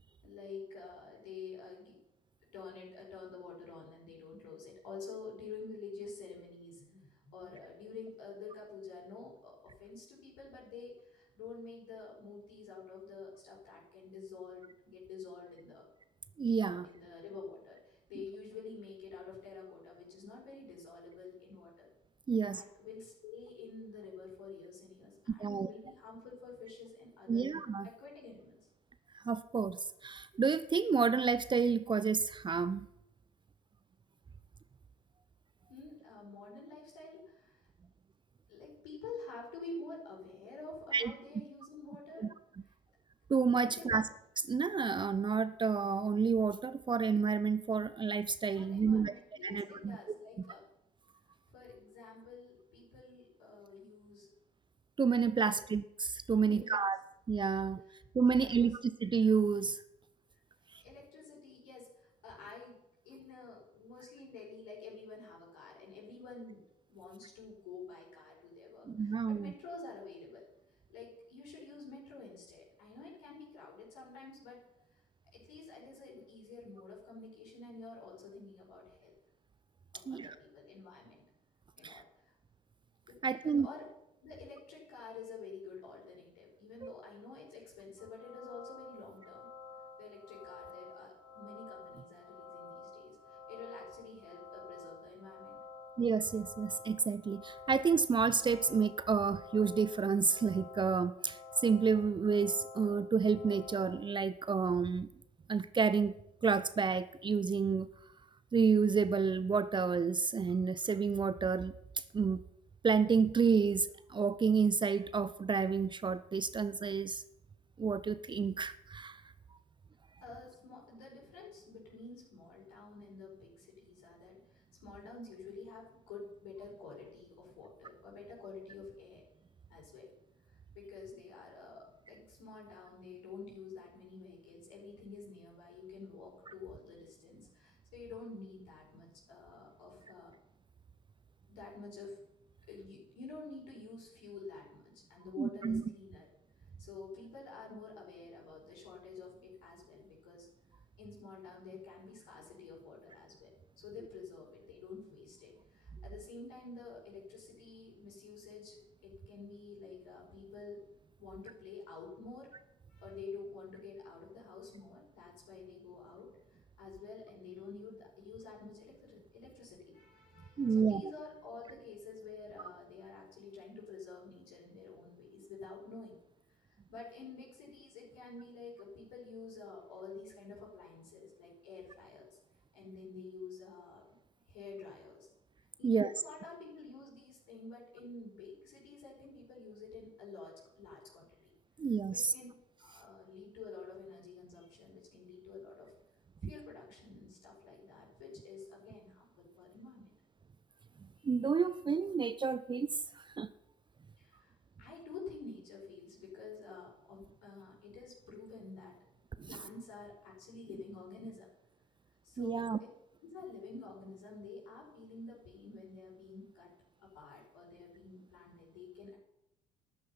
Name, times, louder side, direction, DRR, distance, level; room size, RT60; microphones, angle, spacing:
voice 1, 0.2-2.0 2.5-15.9 16.6-21.9 22.3-27.4 27.8-28.7 35.7-37.7 38.5-42.3 43.6-44.1 48.5-50.6 51.5-54.3 55.4-55.6 56.4-56.9 57.5-57.6 58.2-58.8 60.8-62.8 63.0-66.6 66.9-70.5 70.9-74.6 75.3-79.1 79.9-81.2 81.8-82.3 83.1-83.8 84.2-89.5 90.0-95.6 120.2-129.2 129.7-130.1 130.7-140.3 141.5-142.2 142.7-146.3 146.8-150.5 151.0-153.5 153.8-158.8 159.0-160.8 161.2-162.5 162.9-176.2 176.7-182.3 182.7-184.0 184.5-185.3 185.8-191.5 192.1-192.5 192.8-195.9 196.4-200.1 201.2-201.6 204.2-204.5 204.8-209.0 209.5-211.5 212.2-212.9 213.2-216.7 217.0-219.2, left 4 dB, 70° left, -2 dB, 5.5 m, -50 dB
voice 2, 16.4-16.9 22.3-22.6 25.4-25.7 27.3-27.9 29.1-32.9 40.9-41.1 42.2-42.3 43.3-44.0 44.5-49.1 49.4-50.0 55.0-57.0 57.3-57.8 58.1-59.8 68.9-69.5 80.1-80.3 81.8-82.0 83.2-83.7 86.8-86.9 96.0-105.1 105.5-106.2 106.4-107.9 108.5-111.8 112.1-112.4 112.8-117.2 117.8-119.2 145.4-145.8 170.6-171.0 185.8-186.1 191.8-192.3 201.2-203.5 209.4-209.5 212.4-212.8, right 5 dB, 20° right, 16 dB, 0.6 m, -30 dB
sound 1, 88.0-104.0, left 4 dB, 55° left, 5.0 m, -51 dB
13.0 x 9.5 x 5.7 m, 0.83 s
figure-of-eight pair, 55°, 21 cm